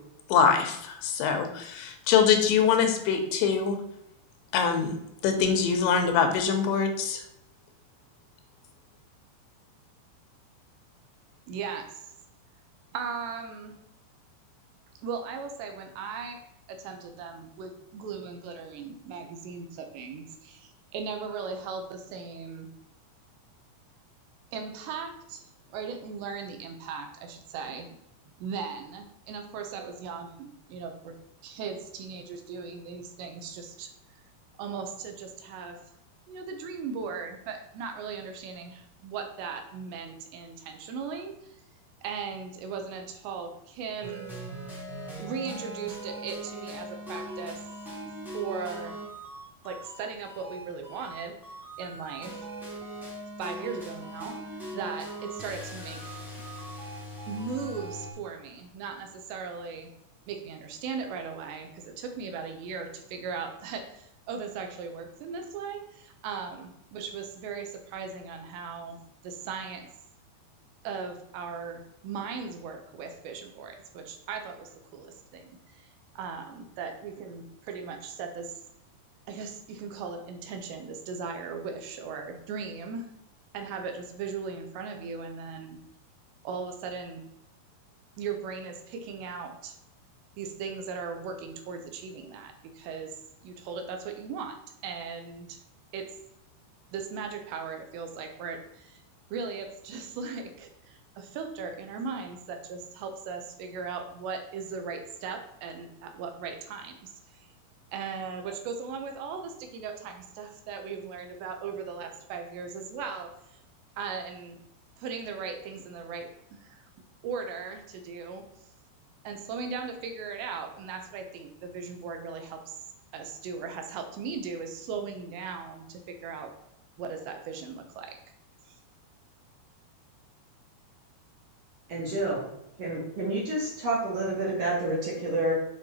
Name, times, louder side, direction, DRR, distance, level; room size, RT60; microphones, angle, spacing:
voice 1, 0.3-3.8 4.5-4.9 5.2-7.2, left 6 dB, 90° left, 5 dB, 3.3 m, -24 dB
voice 2, 11.5-12.1 12.9-13.7 15.0-16.4 16.7-22.7 24.5-27.9 28.4-31.2 31.4-33.9 34.6-35.8 36.3-41.6 42.0-44.2 45.2-47.6 48.3-49.0 49.6-51.4 51.8-52.5 53.4-56.2 57.3-59.9 60.3-69.9 70.8-75.9 76.2-78.5 79.3-83.1 83.5-85.8 86.4-87.2 88.2-89.8 90.4-93.2 93.4-94.6 94.8-95.6 95.9-96.1 96.9-99.0 99.3-107.5 107.9-113.6 114.0-114.6 115.0-116.8 117.2-118.4 119.2-122.8 123.1-126.5 127.0-128.2 128.7-128.8, right 5 dB, 85° right, 5 dB, 3.2 m, -38 dB
sound 1, 44.0-58.1, right 1 dB, ahead, 1.2 m, -40 dB
voice 3, 131.9-132.5 132.8-135.5, right 2 dB, 50° right, -3 dB, 2.1 m, -29 dB
8.1 x 5.0 x 4.3 m, 0.81 s
omnidirectional pair, 5.1 m